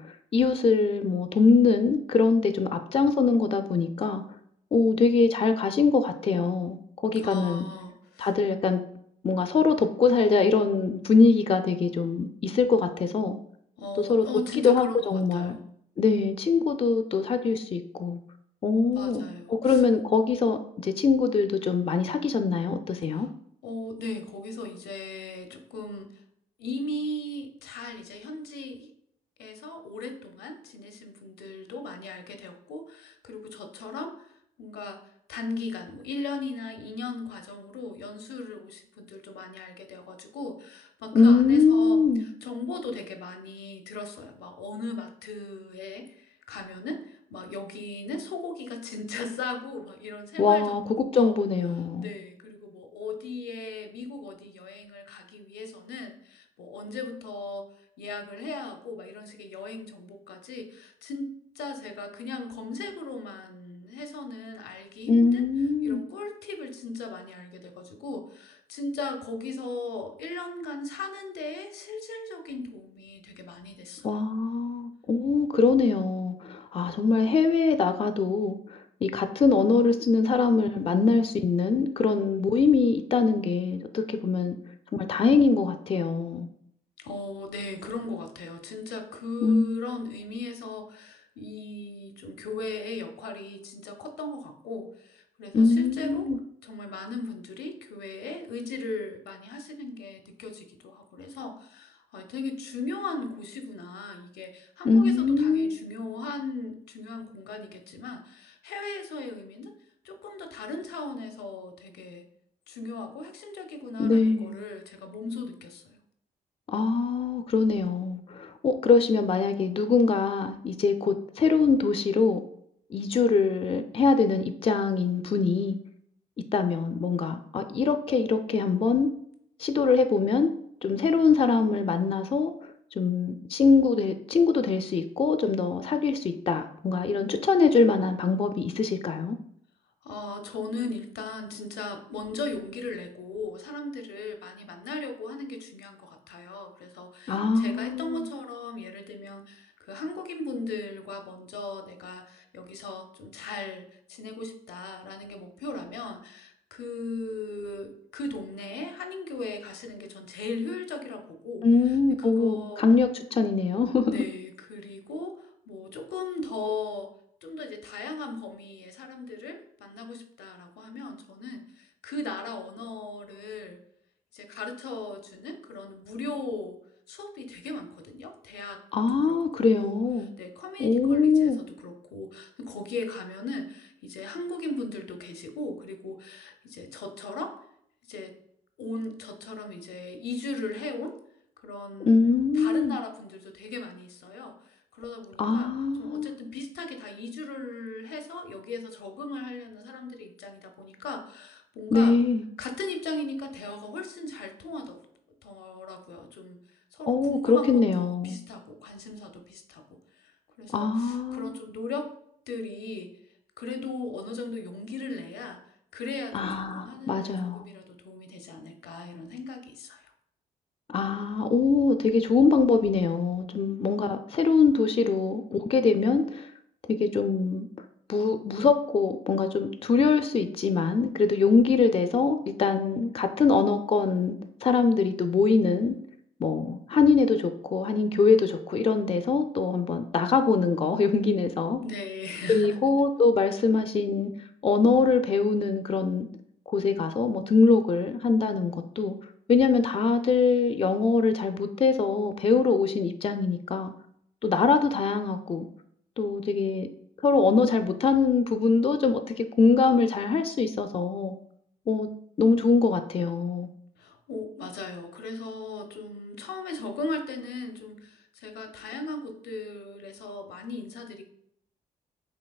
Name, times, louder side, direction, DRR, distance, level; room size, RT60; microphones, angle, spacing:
voice 1, 0.0-4.2 4.7-7.7 8.2-8.8 9.2-13.4 14.0-14.3 14.6-15.6 16.0-18.2 18.6-23.3 41.1-42.3 50.4-52.1 65.1-66.0 74.0-84.6 84.9-86.5 89.4-89.6 95.5-96.4 104.8-105.8 114.0-114.6 116.7-122.4 122.9-125.8 126.5-129.1 129.6-130.5 130.8-132.5 133.0-139.4 147.3-148.3 161.6-164.2 178.9-180.3 180.8-181.6 192.0-193.0 195.4-196.4 201.9-202.4 207.1-208.4 210.7-211.6 216.3-217.6 220.9-226.5 226.9-227.7 228.1-234.4 234.6-236.0 236.4-241.8 242.5-244.3 244.6-246.3 246.7-249.2 249.5-253.9 254.4-255.7 256.2-256.9 257.2-261.3 261.9-262.1 262.4-263.7, left 4 dB, 35° left, 8 dB, 0.4 m, -23 dB
voice 2, 7.1-8.3 13.8-15.6 18.9-19.8 23.1-23.3 23.6-26.1 26.6-28.9 29.4-34.3 34.6-51.4 52.0-65.5 65.8-74.2 87.0-96.3 96.6-109.7 110.0-112.2 112.7-116.0 140.0-162.8 164.1-167.1 167.4-173.8 174.3-176.8 177.1-178.8 179.3-181.5 181.8-187.5 188.1-188.3 188.8-191.2 191.6-195.7 196.0-202.1 202.6-205.0 205.4-206.6 206.9-209.8 210.6-212.1 212.5-213.1 213.6-215.6 215.9-220.1 241.8-242.8 264.0-271.2, left 3 dB, 90° left, 6 dB, 0.6 m, -38 dB
5.4 x 2.9 x 2.3 m, 0.68 s
cardioid pair, 75°, 17 cm